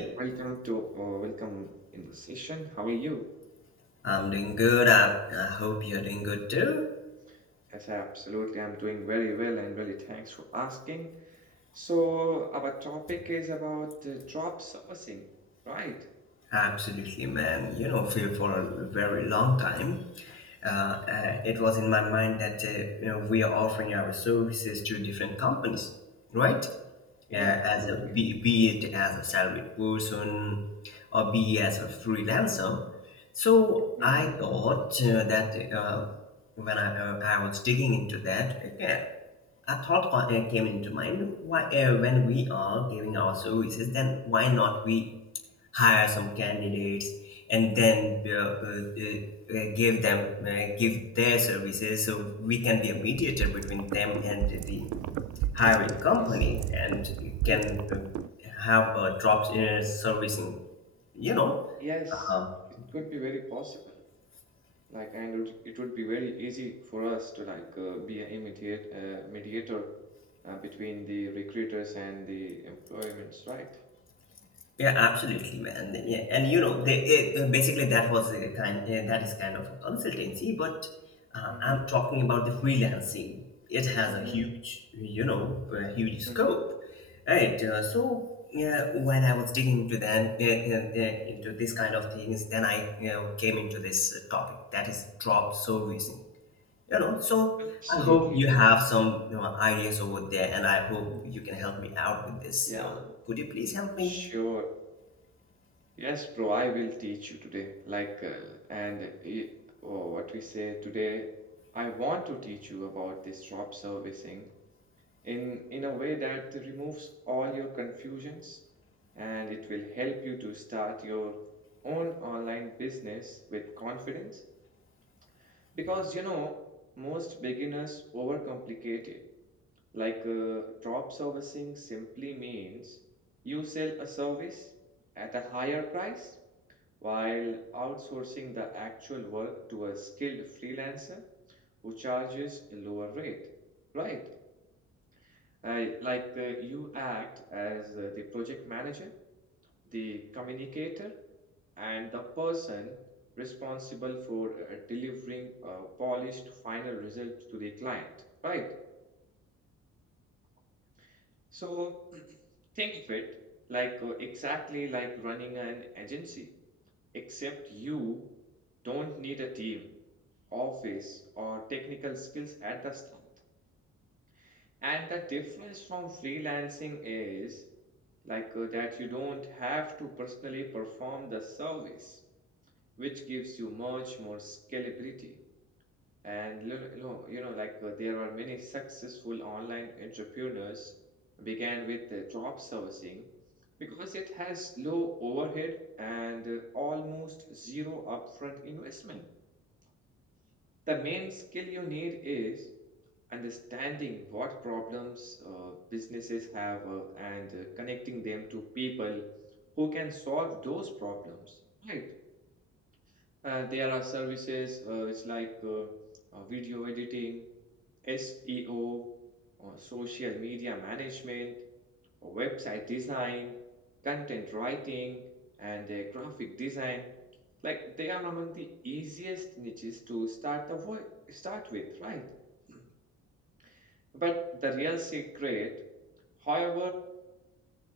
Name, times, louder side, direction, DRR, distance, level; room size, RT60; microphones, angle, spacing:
voice 1, 0.0-3.3 7.3-7.4 7.7-11.4 11.7-15.3 15.7-16.1 27.3-28.1 34.0-34.5 56.1-56.7 57.5-57.6 61.8-62.4 62.9-64.0 64.9-69.9 70.4-73.7 81.5-81.9 84.1-84.4 86.3-86.6 97.8-98.4 101.0-101.2 102.7-103.0 104.0-104.7 106.0-109.5 109.8-111.3 111.7-114.5 115.2-118.6 119.2-121.4 121.8-124.4 125.7-126.5 127.0-129.2 129.9-133.0 133.4-134.7 135.2-136.3 137.0-141.2 141.8-143.4 143.9-144.3 145.6-149.1 149.9-151.2 151.8-153.0 153.4-158.1 158.4-158.7 161.0-161.1 161.5-162.4 162.8-163.3 163.7-166.5 167.1-168.3 168.8-169.9 170.5-173.2 174.4-177.6 178.2-182.2 183.0-185.4 186.2-190.9 191.4-193.3 193.8-199.3 200.9-202.7 203.3-209.2 209.8-212.0 213.4-215.9 216.3-217.4 218.0-219.1 219.6-221.6 222.2-223.6 224.0-225.3 225.6-227.1 227.6-232.3 232.7-232.8 234.1-235.8 236.4-236.9, right 1 dB, 25° right, 2 dB, 1.9 m, -36 dB
voice 2, 4.0-6.8 16.5-25.9 26.3-26.6 27.3-30.6 30.8-32.8 33.4-36.1 36.6-39.1 39.7-45.1 45.7-49.2 49.5-54.9 55.5-58.0 58.4-60.5 61.1-61.6 62.1-62.5 74.8-80.7 81.3-83.4 83.7-86.6 86.9-88.3 88.5-96.2 96.9-103.0 103.3-104.1, left 4 dB, 45° left, 0 dB, 2.2 m, -27 dB
sound 1, 53.2-58.3, right 11 dB, 80° right, 0.5 m, -33 dB
18.0 x 6.8 x 2.6 m, 1.1 s
cardioid pair, 90°, 30 cm